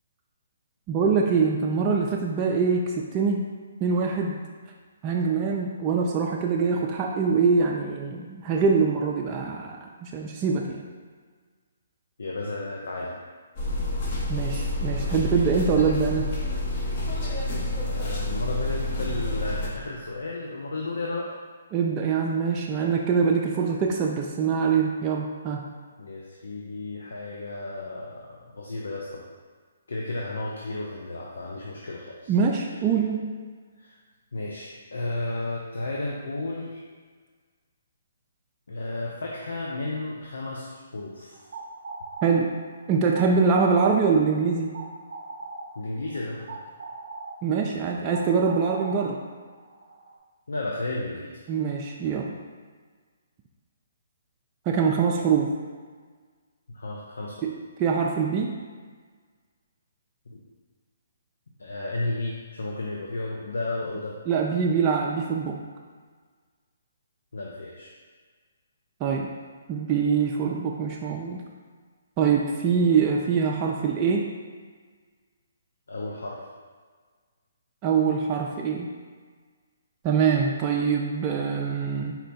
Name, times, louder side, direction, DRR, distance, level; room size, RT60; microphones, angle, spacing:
voice 1, 0.9-3.4 3.8-4.4 5.0-10.8 14.3-16.3 21.7-25.6 32.3-33.2 42.2-42.5 42.9-44.7 47.4-49.2 51.5-52.3 54.7-55.5 57.4-57.5 57.8-58.5 64.3-65.6 69.0-69.3 69.7-71.4 72.2-74.2 77.8-78.9 80.0-82.1, right 5 dB, 25° right, -1 dB, 0.3 m, -24 dB
voice 2, 12.2-13.1 17.8-21.3 26.0-29.2 29.9-32.3 33.8-34.0 34.3-36.8 38.7-41.4 45.8-46.4 50.5-51.3 56.7-57.3 60.3-60.4 61.6-64.1 67.3-67.9 75.9-76.4, left 2 dB, 75° left, -3 dB, 0.5 m, -33 dB
sound 1, 13.6-19.7, left 1 dB, 45° left, 0.9 m, -28 dB
sound 2, 41.3-50.2, right 3 dB, 60° right, 0.7 m, -41 dB
4.3 x 2.2 x 4.0 m, 1.5 s
hypercardioid pair, 140°, 0 cm